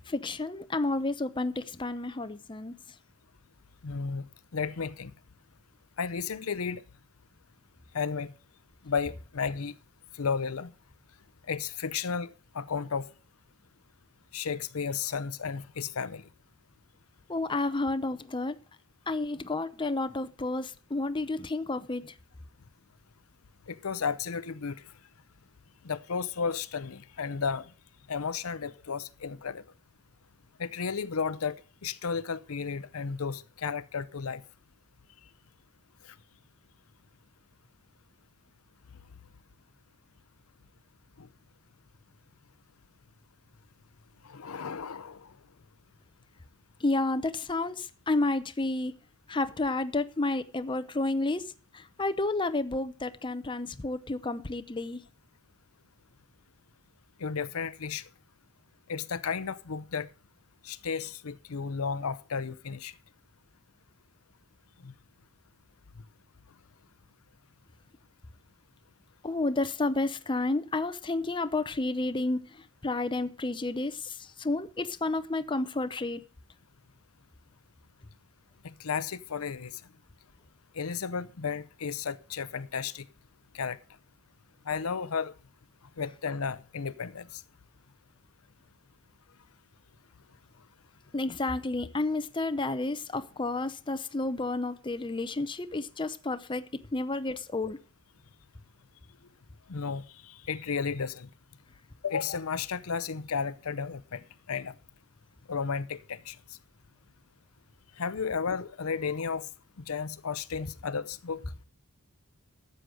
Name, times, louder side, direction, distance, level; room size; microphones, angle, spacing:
voice 1, 0.1-2.7 17.3-18.6 19.1-22.1 46.8-48.9 49.3-51.4 51.7-55.0 69.2-72.5 72.8-76.2 91.1-97.8, left 2 dB, 25° left, 0.7 m, -31 dB
voice 2, 3.8-4.3 4.5-5.1 6.0-6.8 7.9-8.3 8.8-9.8 10.1-10.7 11.5-13.1 14.3-16.3 23.7-24.8 25.8-27.7 28.1-29.6 30.6-34.4 36.0-36.2 41.2-41.3 44.2-45.3 57.2-58.1 58.9-60.1 60.6-62.9 64.8-64.9 78.6-79.8 80.7-83.1 83.5-83.8 84.6-85.3 86.0-87.4 99.7-101.3 102.0-104.7 105.5-106.4 108.0-109.5 109.9-111.4, left 5 dB, 85° left, 0.7 m, -33 dB
12.5 x 7.8 x 5.1 m
head